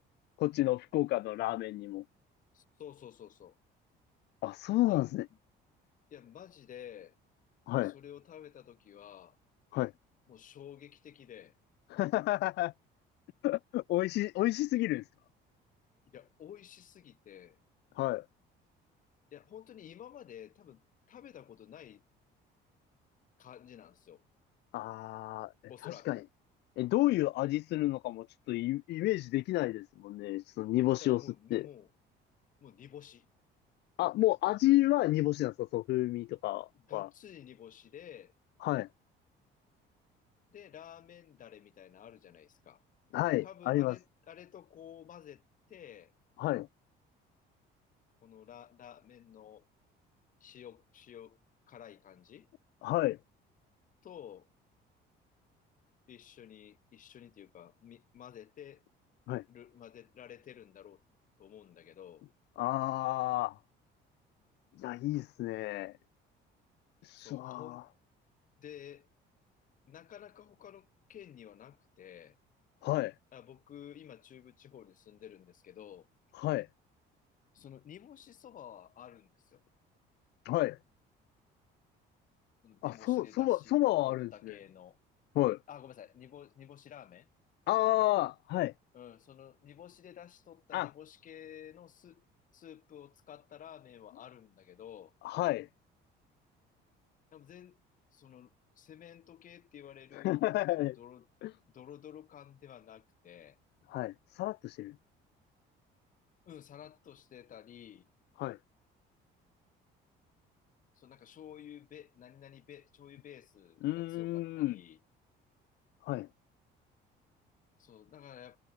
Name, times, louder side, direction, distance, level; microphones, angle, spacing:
voice 1, 0.4-2.0 4.4-5.3 7.7-7.9 9.7-9.9 11.9-12.7 13.4-15.0 18.0-18.2 24.7-25.5 25.8-26.2 26.8-31.7 34.0-37.1 38.6-38.9 43.1-44.0 46.4-46.7 52.8-53.2 59.3-59.4 62.6-63.5 64.8-65.9 67.0-67.8 72.8-73.1 76.4-76.7 80.4-80.8 82.8-84.3 85.4-85.6 87.7-88.7 90.7-90.9 95.2-95.7 100.2-101.0 101.4-101.5 103.9-104.9 108.4-108.6 113.8-114.8 116.0-116.3, left 17 dB, 65° left, 0.6 m, -31 dB
voice 2, 2.5-3.6 4.9-5.1 6.1-7.2 7.8-9.4 10.3-11.5 16.1-17.6 19.3-20.8 21.1-22.0 23.4-24.2 25.7-26.3 31.0-31.9 32.6-33.3 36.7-38.3 40.5-42.8 43.4-45.4 45.7-46.1 48.2-49.7 50.4-51.4 51.7-52.5 54.0-54.5 56.1-58.8 59.5-61.0 61.4-62.2 67.1-67.8 68.6-69.1 69.9-72.4 73.3-76.1 77.5-79.6 82.6-83.8 84.0-85.0 85.7-87.3 88.9-92.2 92.5-95.1 97.3-97.8 98.1-100.4 100.8-101.3 101.7-103.6 106.5-108.1 111.0-115.0 117.8-118.6, left 10 dB, 45° left, 5.3 m, -52 dB
cardioid pair, 150°, 19 cm